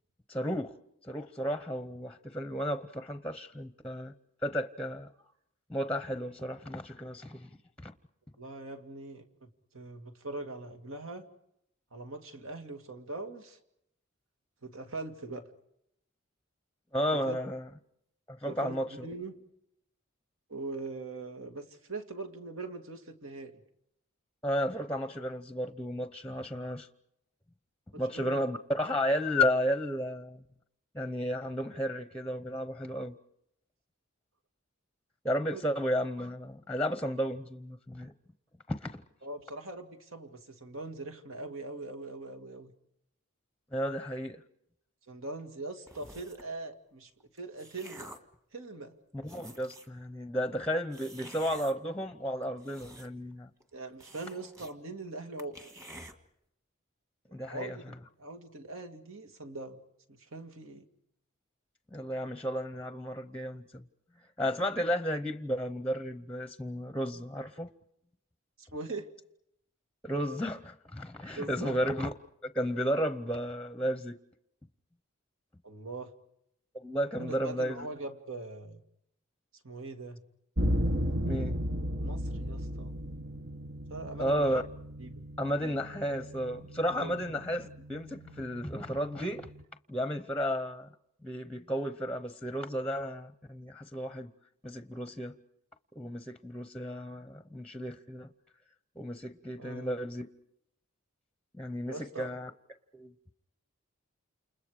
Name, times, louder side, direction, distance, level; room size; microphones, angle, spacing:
voice 1, 0.3-0.7 1.0-4.1 4.4-5.1 5.7-7.5 7.8-7.9 16.9-17.7 18.3-19.1 24.4-26.9 27.9-30.4 30.9-33.1 35.2-38.1 38.7-39.0 43.7-44.4 49.1-53.5 57.3-57.8 61.9-63.8 64.4-67.7 70.0-72.1 72.4-74.2 76.8-77.9 81.2-81.6 84.2-84.6 85.4-89.5 89.9-90.9 91.2-94.3 94.6-95.3 95.9-98.3 99.0-100.3 101.5-102.5 102.9-103.1, equal, 5° left, 0.8 m, -33 dB
voice 2, 8.4-11.3 11.9-13.6 14.6-15.4 17.3-17.4 18.4-19.4 20.5-23.6 27.9-28.4 35.5-35.6 39.2-42.7 45.1-48.1 48.5-49.0 53.7-55.7 57.4-59.8 60.1-60.9 68.6-69.1 71.4-71.8 75.6-76.1 77.2-78.8 79.6-80.2 82.0-82.9 83.9-84.5 85.0-85.3 86.9-87.2 99.6-99.9 101.9-102.3, right 2 dB, 75° right, 2.3 m, -42 dB
sound 1, 45.9-46.5 47.2-48.4 48.9-49.0 49.2-50.0 50.9-51.7 52.4-53.3 53.6-53.7 54.0-54.7 55.1-55.2 55.4-56.1, right 1 dB, 15° right, 1.6 m, -49 dB
sound 2, 80.6-89.6, equal, 55° right, 1.1 m, -35 dB
29.0 x 28.5 x 5.0 m
head